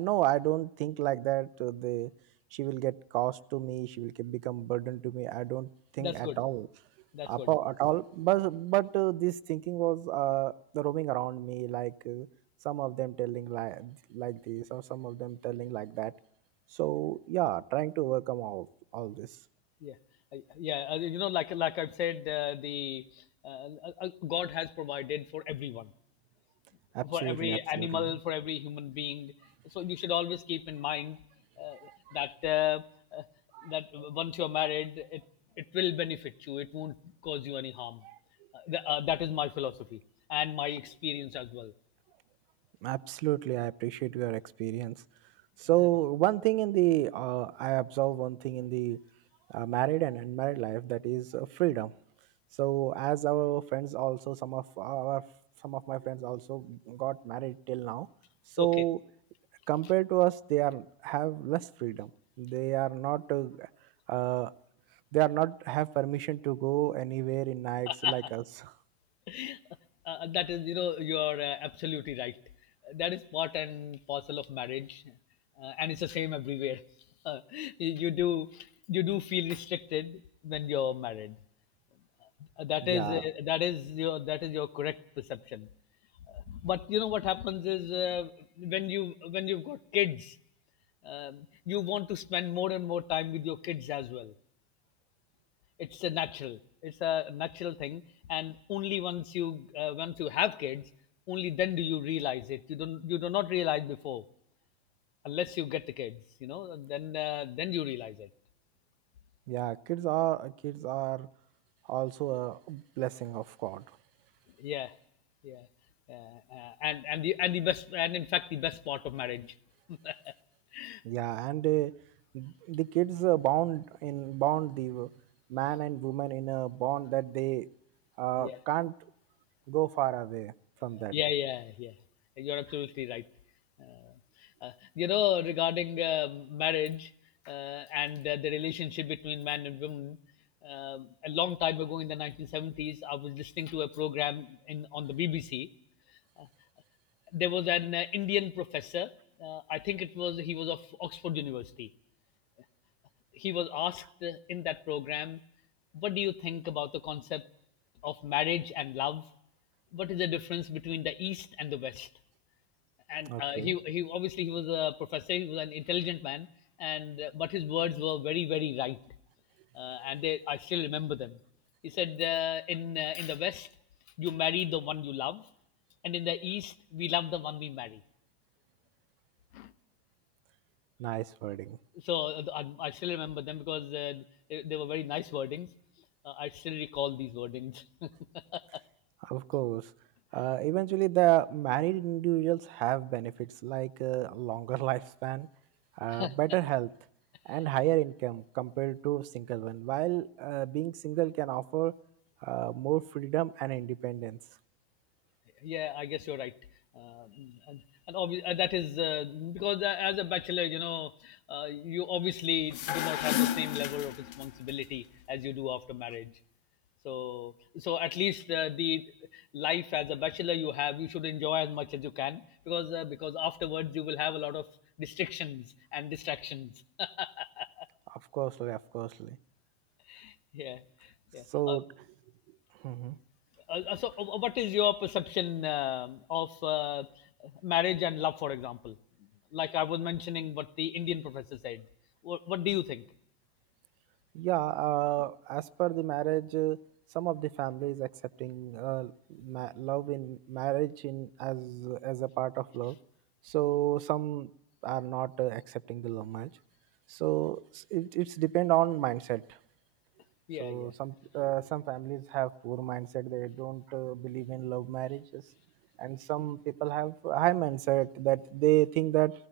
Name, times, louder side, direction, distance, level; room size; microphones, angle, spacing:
voice 1, 0.0-2.1 2.5-5.7 5.9-6.7 7.3-12.3 12.6-16.1 16.7-18.7 18.9-19.3 26.9-28.1 31.7-32.2 33.5-33.7 38.0-38.2 42.8-44.9 45.6-49.0 49.5-51.9 52.6-55.2 55.6-58.1 58.6-59.0 59.7-62.1 62.4-63.7 64.1-64.5 65.1-68.7 82.8-83.2 109.5-111.3 111.9-113.8 121.0-121.9 122.3-125.1 125.5-127.7 128.2-128.9 129.7-130.5 130.8-131.1 163.3-163.7 181.0-181.8 189.2-189.9 190.3-195.5 196.0-196.9 197.5-201.9 202.4-204.4 228.1-229.4 231.5-231.8 232.8-233.2 244.3-246.8 247.1-248.1 248.4-253.0 253.4-254.5 254.8-256.5 257.1-259.6 260.6-265.4 266.0-269.3, right 17 dB, 60° right, 0.7 m, -31 dB
voice 2, 6.0-6.4 7.1-7.5 19.8-20.0 20.3-25.9 27.0-29.3 29.7-31.2 31.6-32.8 33.1-33.3 33.6-35.2 35.6-36.9 37.2-38.0 38.5-40.0 40.3-41.7 58.6-58.8 67.9-68.2 69.3-69.6 70.0-72.4 72.8-75.2 75.6-76.8 77.2-81.4 82.6-85.7 86.3-90.4 91.0-94.3 95.8-98.0 98.3-100.8 101.3-104.2 105.2-108.3 114.6-114.9 115.4-115.7 116.1-119.5 119.9-120.3 120.7-121.0 128.4-128.6 131.1-131.9 132.4-133.2 133.8-134.1 134.4-137.1 137.4-140.2 140.6-145.7 146.4-146.5 147.3-149.1 149.4-151.9 153.3-155.4 155.9-157.4 158.0-159.2 159.9-162.1 163.1-166.5 166.8-169.0 169.7-171.4 171.8-173.7 174.2-175.4 176.0-178.0 179.5-179.7 181.9-184.2 184.5-185.7 186.2-188.8 196.1-196.3 205.6-206.5 206.9-207.8 208.1-216.3 217.0-219.0 219.3-224.7 225.0-226.7 227.0-227.9 230.1-231.8 233.7-237.1 237.4-239.0 239.5-241.9 242.2-243.0 260.5-260.9, left 12 dB, 80° left, 1.0 m, -33 dB
sound 1, 212.6-214.7, left 14 dB, 55° left, 0.7 m, -32 dB
17.0 x 16.5 x 9.1 m
supercardioid pair, 165°, 31 cm